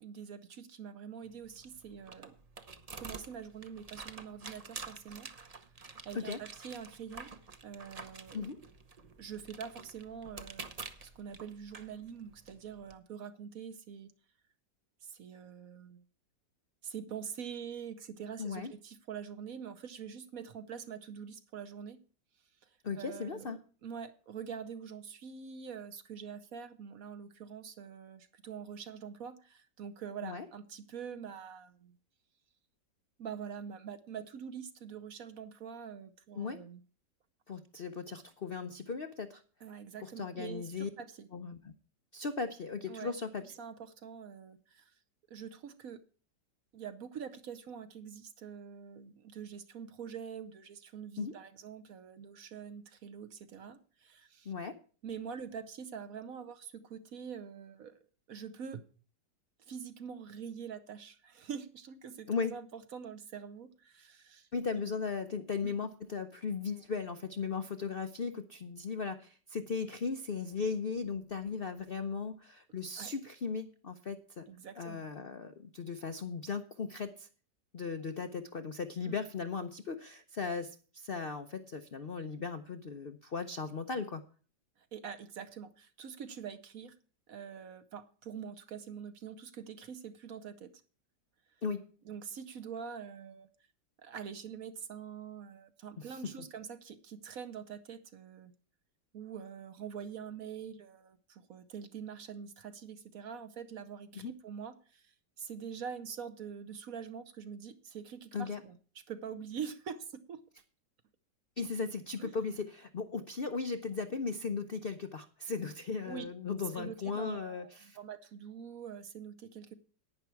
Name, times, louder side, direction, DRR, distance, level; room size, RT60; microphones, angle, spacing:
voice 1, 0.0-2.3 2.9-5.3 6.0-7.3 7.6-8.5 9.2-10.7 11.1-14.1 15.0-16.0 16.8-22.0 22.6-22.7 23.0-32.0 33.2-36.8 39.6-41.3 42.9-43.1 43.4-44.9 45.3-46.0 46.7-54.5 55.0-58.0 58.3-58.8 59.7-64.9 65.6-65.7 73.0-73.1 74.5-75.0 79.0-79.2 84.8-87.0 87.3-90.7 92.0-93.5 94.0-98.5 99.1-108.8 109.1-110.4 112.2-112.3 116.0-116.3 116.7-119.7, right 7 dB, 60° right, 11 dB, 1.1 m, -45 dB
sound 1, 1.2-12.9, right 4 dB, 35° right, 0.6 m, -49 dB
voice 2, 18.4-18.7 22.8-23.6 30.2-30.5 36.4-36.6 37.5-39.4 40.0-40.9 41.3-41.7 42.1-43.4 51.2-51.3 54.4-54.8 62.3-62.5 64.5-74.5 74.8-77.3 77.7-84.2 91.6-91.9 96.0-96.3 104.1-104.3 108.3-108.6 111.6-118.0, left 5 dB, 60° left, 8 dB, 0.6 m, -37 dB
11.0 x 9.7 x 4.5 m, 0.39 s
omnidirectional pair, 1.9 m